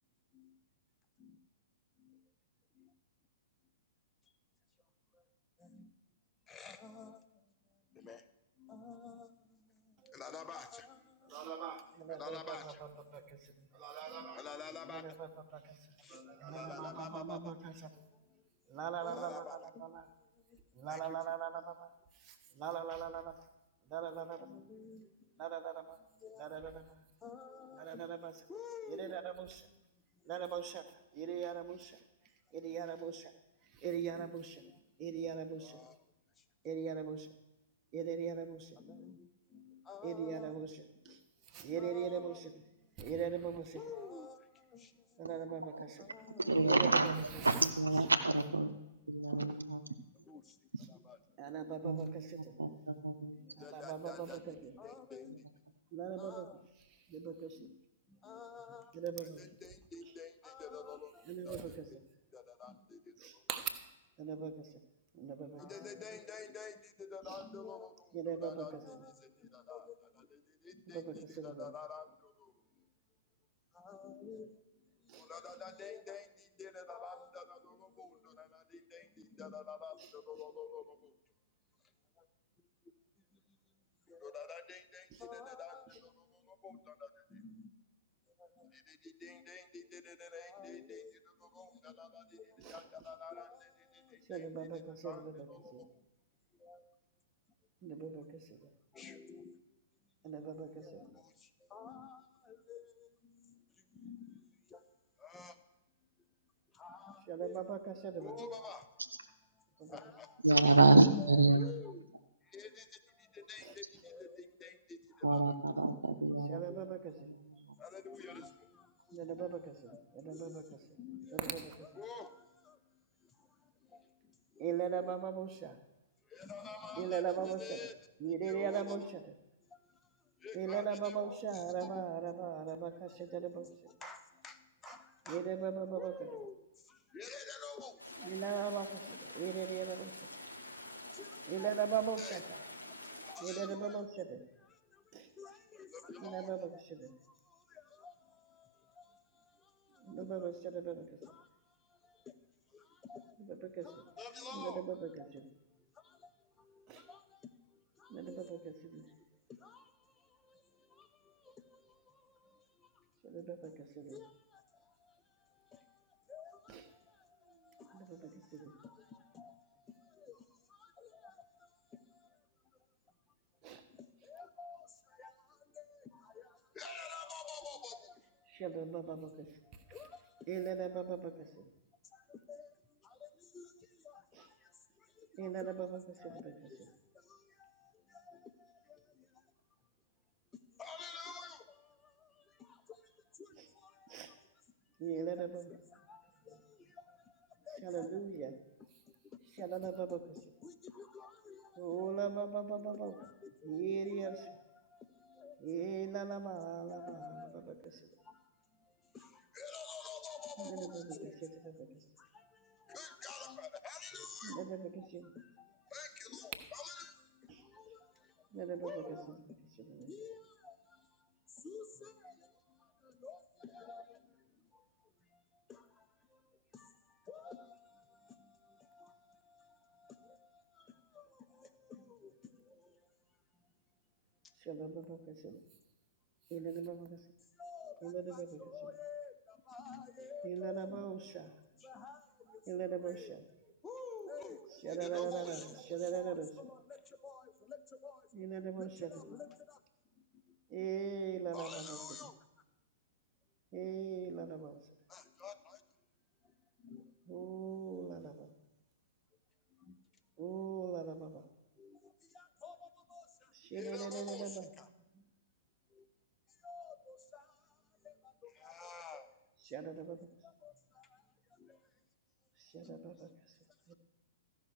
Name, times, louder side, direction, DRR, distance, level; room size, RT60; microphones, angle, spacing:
voice 1, 6.5-7.2 8.0-8.2 8.6-9.3 10.1-11.0 12.2-12.8 14.1-15.1 16.1-17.4 19.0-19.9 20.9-21.0 24.4-25.1 26.2-26.5 27.2-28.1 28.5-29.1 34.1-34.3 34.6-34.7 35.6-35.9 38.8-39.3 39.5-40.5 41.7-42.4 43.7-44.4 44.7-44.9 46.0-46.5 49.3-49.5 50.3-50.4 50.9-51.2 53.6-54.4 54.8-55.4 56.2-56.6 57.6-57.7 58.2-58.9 59.4-61.6 62.3-63.0 65.6-67.9 68.4-69.1 69.5-69.9 70.6-72.1 73.8-74.5 75.3-76.3 76.6-78.6 78.9-79.0 79.4-80.8 84.1-85.9 86.6-87.6 88.6-89.0 89.2-91.1 91.6-93.6 94.3-94.7 95.0-95.2 95.5-95.7 96.6-96.8 98.9-99.5 100.8-101.2 101.7-102.8 104.0-104.4 104.7-104.8 105.2-105.5 106.8-107.6 108.2-108.8 109.9-110.3 111.2-112.0 112.5-112.8 113.3-114.7 115.2-115.4 116.7-116.8 117.8-118.5 119.3-119.5 119.9-120.0 120.3-121.4 122.0-122.3 123.9-124.0 124.9-125.1 126.3-128.0 128.4-129.0 130.4-131.2 131.7-132.0 133.5-133.7 134.0-134.6 134.8-135.4 135.9-136.6 137.1-137.9 138.2-138.3 141.2-141.3 141.6-141.7 142.2-142.4 143.2-144.0 145.4-146.5 148.0-148.1 149.0-149.1 150.2-150.5 151.2-151.4 153.1-153.2 153.8-154.9 157.1-157.2 158.0-158.5 159.6-159.8 161.5-161.6 164.1-164.3 166.3-166.6 167.7-167.9 168.8-168.9 169.3-169.5 170.2-170.4 171.0-171.3 174.3-174.8 175.2-175.3 175.8-175.9 176.3-176.4 176.8-178.1 178.7-178.8 179.9-180.1 182.3-182.7 183.2-183.3 183.5-183.7 184.0-184.2 185.6-185.7 186.2-186.8 188.3-188.4 190.8-191.6 196.1-196.2 196.5-196.6 197.7-198.1 200.2-200.3 200.6-201.6 202.0-202.1 202.8-204.6 204.9-205.5 206.9-207.6 209.5-211.3 212.9-214.6 215.4-215.5 215.9-217.1 217.8-218.0 218.8-219.3 220.1-220.8 221.6-222.3 223.2-224.2 225.7-225.8 227.3-227.8 228.9-229.2 230.0-230.4 231.2-231.3 231.8-232.3 237.6-241.1 241.8-242.2 243.0-243.3 243.8-244.6 245.0-245.7 246.1-247.4 247.7-248.2 248.8-249.8 251.5-252.3 255.1-255.8 256.8-257.0 261.8-261.9 262.3-263.2 263.8-264.9 266.6-267.4 268.6-269.3 270.6-270.7 271.6-271.7 272.9-273.0, left 6 dB, 15° left, 9 dB, 0.7 m, -49 dB
voice 2, 11.2-14.4 14.9-17.9 18.7-20.1 20.7-23.5 23.9-24.5 25.4-26.0 26.4-27.0 27.8-28.4 28.8-29.7 30.2-32.0 32.5-33.3 33.7-34.6 35.0-35.8 36.6-37.3 37.9-38.8 40.0-41.2 41.5-42.5 43.0-44.1 45.2-46.1 46.6-47.7 51.4-52.5 53.6-54.8 55.9-56.5 56.9-57.7 58.9-59.5 61.3-61.9 63.2-63.7 64.2-64.8 65.1-65.6 67.2-67.4 68.1-68.8 70.9-71.7 75.1-75.6 80.0-80.1 85.1-85.2 92.6-93.1 94.3-95.9 97.8-98.7 100.2-101.1 105.4-105.5 107.3-108.8 109.8-110.0 111.6-111.8 113.6-113.8 116.5-117.3 119.1-120.6 121.3-122.3 124.6-125.8 126.7-127.9 128.2-129.4 130.5-133.7 134.0-134.2 134.9-135.0 135.3-136.5 138.2-140.3 141.5-142.6 143.4-144.4 145.1-145.3 146.2-147.1 150.0-151.2 153.4-154.0 154.4-155.5 156.9-157.0 158.1-159.1 163.2-164.2 166.7-166.9 167.5-167.6 167.9-168.8 173.6-173.8 176.8-177.4 178.5-180.0 180.5-181.7 184.3-184.5 185.3-186.9 190.9-191.4 193.6-193.7 194.1-194.3 195.0-195.7 196.5-196.6 197.8-198.5 199.5-200.2 201.8-203.2 203.6-204.5 205.6-208.1 209.6-210.2 210.6-212.0 214.4-215.3 216.0-216.1 216.9-217.0 217.5-217.6 218.5-220.1 234.6-235.6 236.5-237.3 238.0-238.9 240.4-241.5 242.7-243.4 243.9-246.7 248.3-249.2 250.7-252.3 253.7-254.8 257.3-258.5 260.4-261.5 263.5-264.7 265.1-265.3 269.6-270.3 272.6-273.6 273.9-274.0, right 8 dB, 30° right, 5 dB, 1.1 m, -41 dB
voice 3, 46.4-48.7 49.1-49.8 51.8-53.4 55.3-55.4 110.4-111.7 115.2-116.9 117.3-117.7, right 2 dB, 80° right, 8 dB, 0.6 m, -29 dB
sound 1, 138.0-143.4, left 1 dB, 85° left, 1.0 m, -48 dB
14.5 x 5.7 x 6.4 m, 0.93 s
figure-of-eight pair, 110°, 0 cm